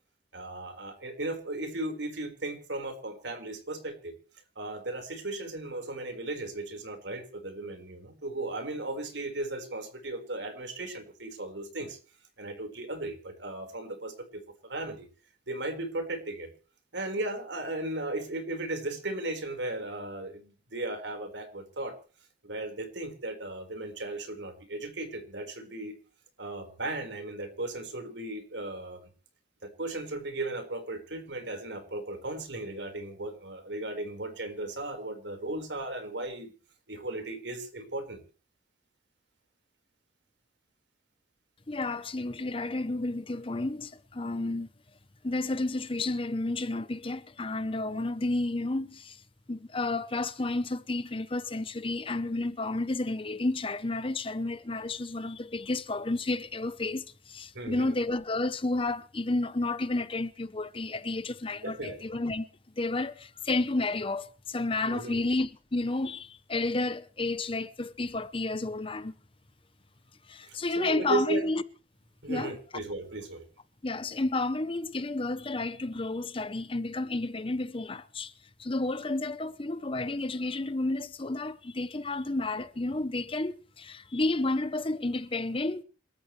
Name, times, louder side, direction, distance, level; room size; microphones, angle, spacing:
voice 1, 0.3-4.1 4.5-12.0 12.4-14.4 14.7-15.1 15.5-16.5 16.9-22.0 22.4-25.9 26.4-29.0 29.6-36.5 36.9-38.2 57.5-57.9 61.6-62.0 64.9-65.3 70.4-71.5 72.2-73.4, right 2 dB, 75° right, 4.7 m, -36 dB
voice 2, 41.7-44.7 45.2-49.2 49.5-62.5 62.8-69.1 70.3-71.6 72.3-72.5 73.8-78.3 78.6-85.8, left 2 dB, 30° left, 0.8 m, -31 dB
27.5 x 14.0 x 3.3 m
head